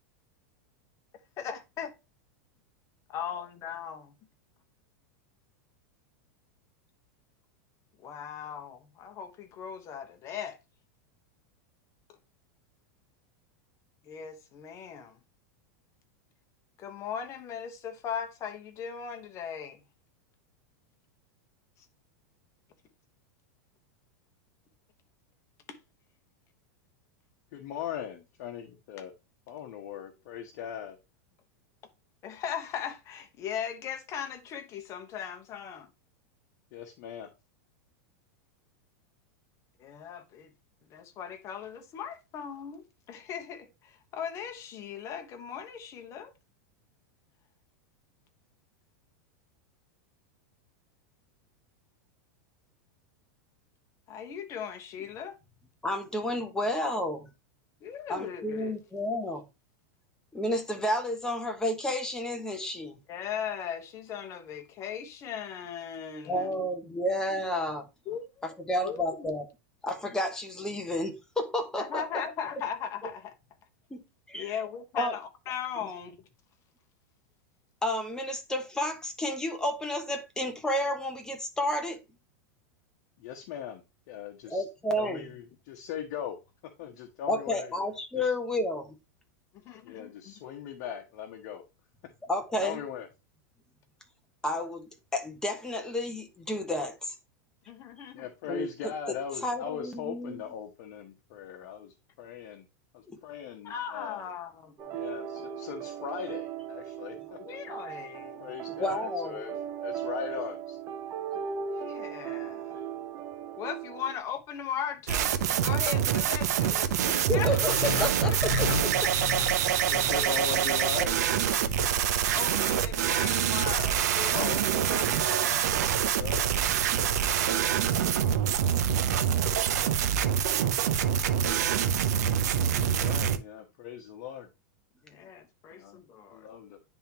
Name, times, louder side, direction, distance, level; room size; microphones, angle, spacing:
voice 1, 1.4-1.9 3.1-4.1 8.0-10.6 14.0-15.2 16.8-19.8 25.7-25.8 32.2-35.9 39.8-40.5 40.9-46.3 54.1-55.4 57.8-58.8 63.1-66.5 68.1-68.6 68.8-69.3 71.8-73.3 74.3-76.2 89.5-90.3 97.7-98.3 103.6-105.0 107.4-108.5 111.7-112.7 113.6-117.5 118.3-118.4 118.6-119.1 119.4-119.5 122.3-125.0 125.3-125.7 126.6-126.7 127.1-127.2 135.0-136.5, left 8 dB, 35° left, 1.1 m, -38 dB
voice 2, 27.5-29.1 29.5-31.0 36.7-37.3 83.2-84.6 85.0-86.4 86.8-87.7 88.1-88.3 89.8-91.6 92.6-93.1 98.1-102.7 102.9-104.3 104.9-107.4 108.4-110.8 119.9-121.1 124.3-124.9 125.2-126.5 127.2-127.7 128.9-129.5 132.1-134.5 135.7-136.0 136.3-136.8, left 9 dB, 55° left, 1.1 m, -40 dB
voice 3, 55.8-57.3 58.1-59.4 60.3-63.0 66.2-67.8 68.4-69.5 69.8-72.2 73.9-74.0 74.3-74.5 75.0-75.2 77.8-82.0 84.5-85.2 87.3-88.9 92.3-92.8 94.4-94.9 95.1-97.1 98.5-98.7 99.1-99.2 99.4-100.4 108.8-109.4 117.3-118.9, left 1 dB, 5° left, 1.1 m, -31 dB
sound 1, 104.8-114.2, right 8 dB, 35° right, 0.7 m, -38 dB
sound 2, 115.1-133.4, right 9 dB, 80° right, 0.7 m, -26 dB
sound 3, 117.5-121.7, left 4 dB, 70° left, 1.3 m, -33 dB
10.0 x 3.6 x 2.9 m
supercardioid pair, 140°, 9 cm